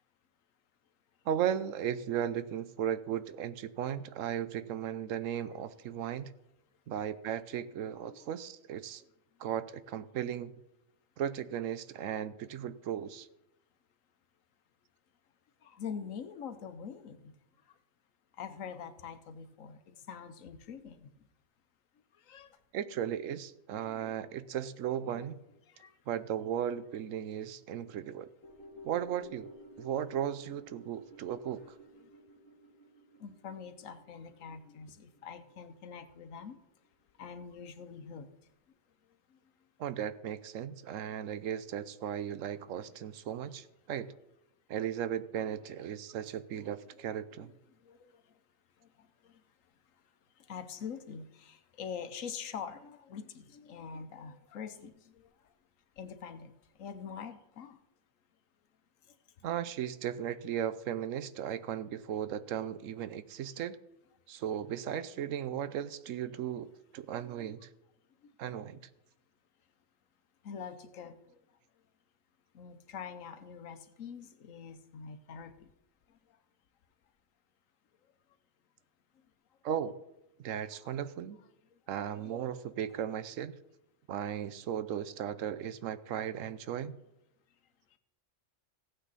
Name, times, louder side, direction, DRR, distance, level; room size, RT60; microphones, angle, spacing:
voice 1, 1.3-6.3 6.9-9.0 9.4-10.6 11.2-13.3 22.7-25.4 26.1-28.3 28.8-29.5 29.8-31.8 39.8-44.1 44.7-47.5 59.4-63.8 64.3-67.7 68.4-68.9 79.6-80.0 80.4-81.4 81.9-83.5 84.1-87.0, right 9 dB, 75° right, 14 dB, 1.0 m, -36 dB
voice 2, 15.6-17.3 17.7-17.8 18.3-21.1 22.2-22.6 25.7-25.9 29.7-29.8 32.0-32.1 33.2-36.6 37.2-38.3 39.3-39.4 46.6-47.5 47.8-48.3 48.8-49.4 50.4-55.5 56.0-56.5 56.8-57.8 59.1-59.2 68.2-68.7 70.4-71.4 72.5-75.7 80.7-80.9, left 7 dB, 80° left, 10 dB, 1.3 m, -45 dB
sound 1, 28.4-36.9 37.2-37.3, equal, 20° left, 2.3 m, -55 dB
15.5 x 9.0 x 4.1 m, 0.85 s
omnidirectional pair, 1.3 m